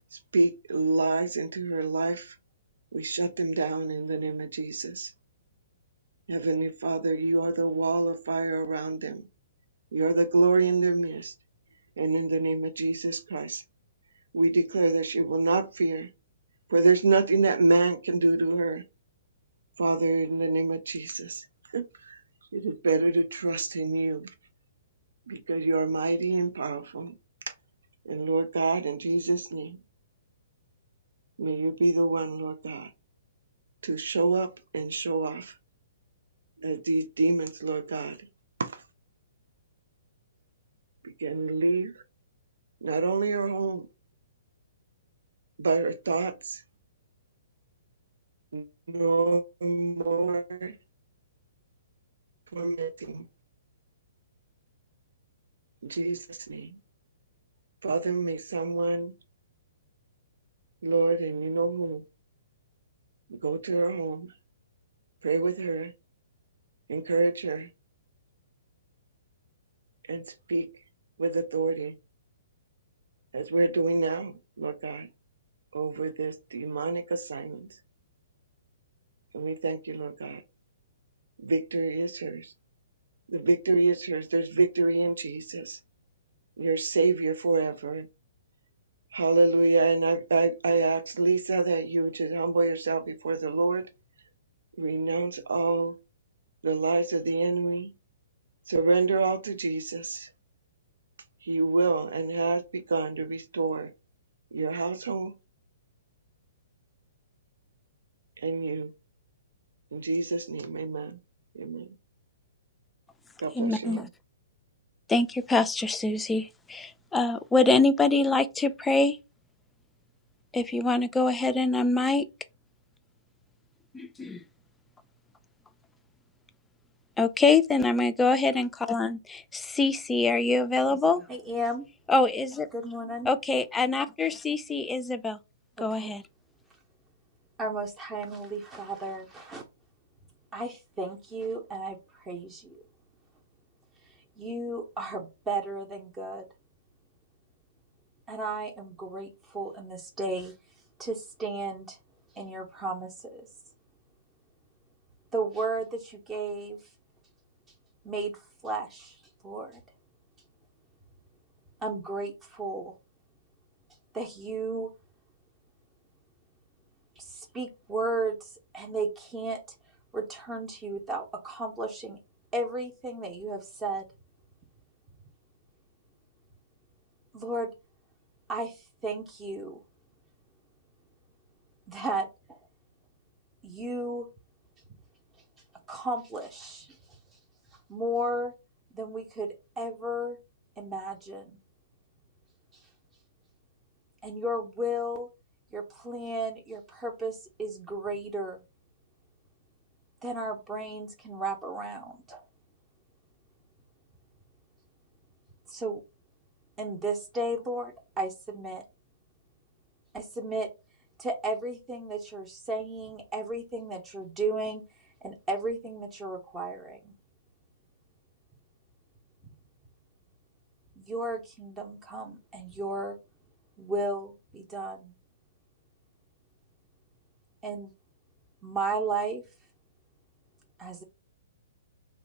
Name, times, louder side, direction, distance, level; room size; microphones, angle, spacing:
voice 1, 0.1-2.3 2.9-5.1 6.3-9.2 9.9-11.3 12.0-13.6 14.3-16.1 16.7-18.8 19.8-21.4 21.7-22.2 22.5-24.2 25.3-27.1 28.1-29.8 31.4-32.9 33.8-35.5 36.6-38.2 38.6-38.8 41.0-41.9 42.8-43.9 45.6-46.6 48.5-50.8 52.5-53.2 55.8-56.7 57.8-59.1 60.8-62.0 63.3-64.3 65.2-65.9 66.9-67.7 70.1-70.2 70.5-70.7 71.2-71.9 73.3-75.1 75.7-77.7 79.3-80.4 81.4-82.5 83.3-85.8 86.6-88.1 89.1-93.9 94.8-95.9 96.6-97.9 98.7-100.3 101.4-103.9 104.5-105.3 108.4-108.9 109.9-111.2 111.6-111.9 113.4-114.0, right 3 dB, 75° right, 0.4 m, -26 dB
voice 2, 113.5-114.1 115.1-119.2 120.5-122.3 123.9-124.4 127.2-131.2 132.1-132.7 133.3-135.4 135.8-136.2, left 3 dB, 10° left, 0.3 m, -25 dB
voice 3, 131.3-131.9 132.7-133.3 135.8-136.1 137.6-139.6 140.5-142.8 144.4-146.5 148.3-150.5 151.0-152.0 152.3-153.4 155.3-156.8 158.0-159.8 161.8-162.9 164.1-164.9 167.2-169.6 170.1-172.2 172.5-174.0 177.3-177.7 178.5-179.8 181.9-182.6 183.6-184.3 185.9-187.0 187.9-188.5 188.9-190.4 190.8-191.6 194.2-195.3 195.7-198.6 200.2-202.4 205.7-206.0 206.8-208.8 210.1-210.7 211.2-214.8 215.2-217.1 221.0-223.2 223.8-225.1 227.6-227.9 228.6-229.4 230.8-231.0, right 2 dB, 20° right, 0.7 m, -34 dB
2.8 x 2.1 x 3.8 m
hypercardioid pair, 125°, 0 cm